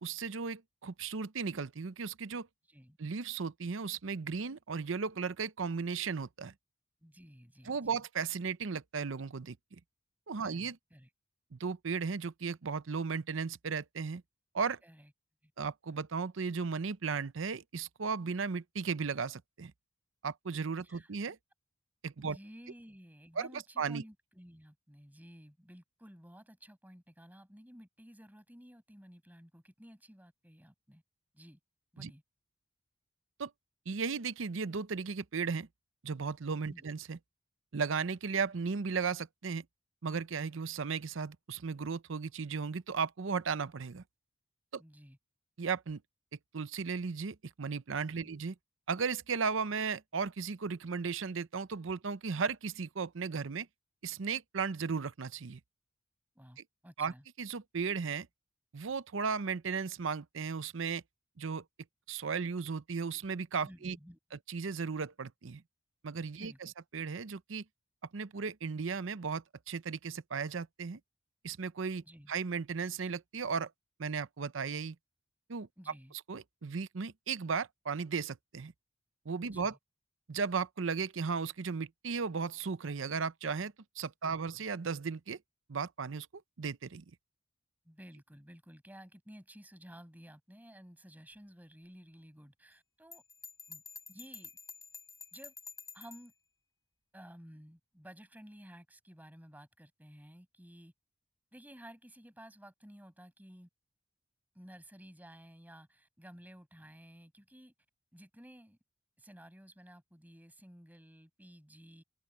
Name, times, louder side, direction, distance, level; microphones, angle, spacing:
voice 1, 0.0-2.5 3.0-6.5 7.6-9.6 10.3-10.7 11.5-14.2 14.5-14.8 15.6-19.7 20.2-21.4 22.0-22.4 23.4-24.0 32.0-32.1 33.4-33.5 33.9-35.7 36.0-37.2 37.7-39.6 40.0-44.0 44.7-44.8 45.6-46.0 46.5-48.5 48.9-53.7 54.0-55.6 57.0-57.1 57.4-58.3 58.7-61.0 61.4-61.6 62.1-64.0 64.5-65.6 66.0-67.6 68.1-71.0 71.4-73.7 74.0-75.0 75.5-75.7 76.3-78.7 79.3-79.7 80.3-85.4 85.7-86.3 86.6-87.0, right 5 dB, 70° right, 0.6 m, -35 dB
voice 2, 7.0-8.0 10.4-11.1 14.8-15.1 15.4-15.5 20.8-21.1 22.2-31.0 31.3-31.6 31.9-32.2 36.7-36.9 44.7-45.2 48.2-48.4 56.3-57.2 63.7-64.2 66.4-66.7 72.0-72.3 75.8-76.1 79.5-79.8 84.2-84.6 87.8-93.2 93.7-93.8 94.1-94.5 95.3-95.5 95.9-96.3 97.1-100.9 101.5-103.7 104.5-107.7 108.1-108.8 109.2-112.0, equal, 10° right, 6.7 m, -54 dB
Bell, 93.1-96.3, left 4 dB, 15° left, 6.2 m, -49 dB
head